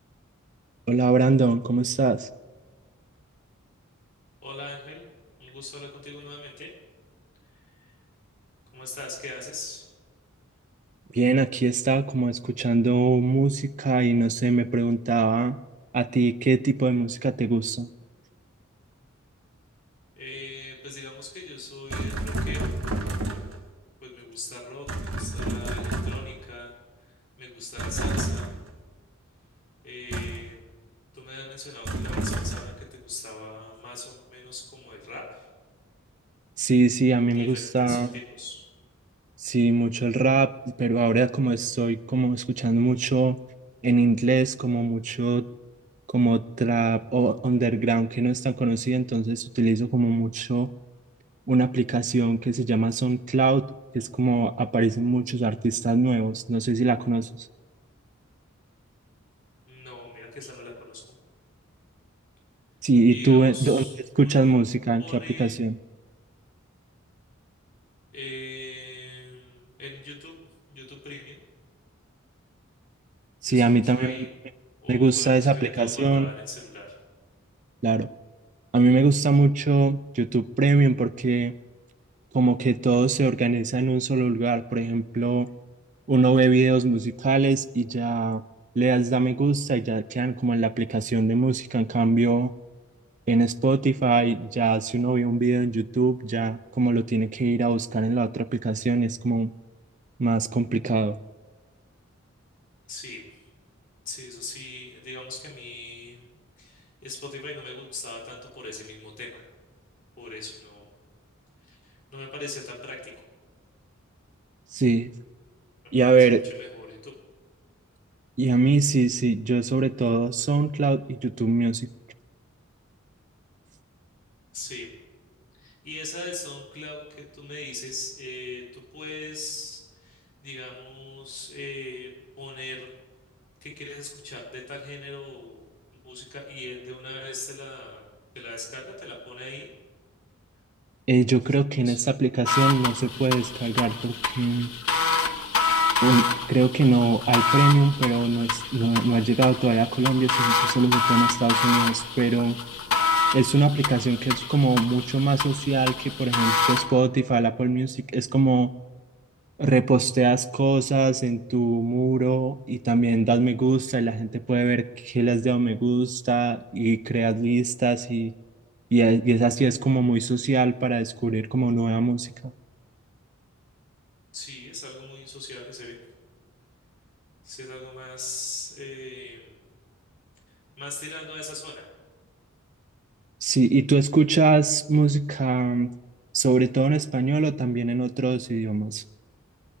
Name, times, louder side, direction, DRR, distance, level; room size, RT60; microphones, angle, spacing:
voice 1, 0.9-2.3 11.1-15.6 15.9-17.9 36.6-38.1 39.4-40.5 40.8-43.4 43.8-45.5 46.1-50.7 51.5-53.7 53.9-57.3 62.8-63.8 64.2-65.8 73.4-74.3 74.9-76.3 77.8-78.1 78.7-81.5 82.3-85.5 86.1-88.4 88.8-92.5 93.3-99.5 100.2-101.2 114.7-115.1 115.9-116.4 118.4-121.9 141.1-144.7 146.0-152.6 153.3-158.7 159.6-168.3 168.9-172.5 183.4-185.9 186.3-189.0, right 3 dB, 35° right, 14 dB, 0.5 m, -22 dB
voice 2, 4.4-5.0 5.4-6.7 7.8-7.9 8.7-9.8 20.2-22.7 24.0-26.7 27.4-28.5 29.8-30.7 31.1-35.5 37.3-38.6 59.7-61.0 63.1-63.9 64.2-64.6 65.0-65.5 68.1-70.3 70.7-71.4 73.4-74.3 74.8-76.9 102.9-103.4 104.0-106.3 106.6-109.5 110.2-110.9 111.6-113.1 116.0-117.1 124.5-124.9 125.6-127.0 127.3-132.1 132.4-132.9 133.6-135.7 136.0-139.7 141.8-142.0 174.3-176.0 177.4-179.6 180.8-181.9, left 2 dB, 40° left, -2 dB, 2.9 m, -39 dB
sound 1, 21.9-23.7 24.9-26.4 27.8-28.7 30.1-30.5 31.8-32.8, right 2 dB, 80° right, 1.2 m, -30 dB
sound 2, 142.5-156.8, left 4 dB, 85° left, 1.1 m, -26 dB
23.0 x 9.4 x 4.8 m, 1.4 s
head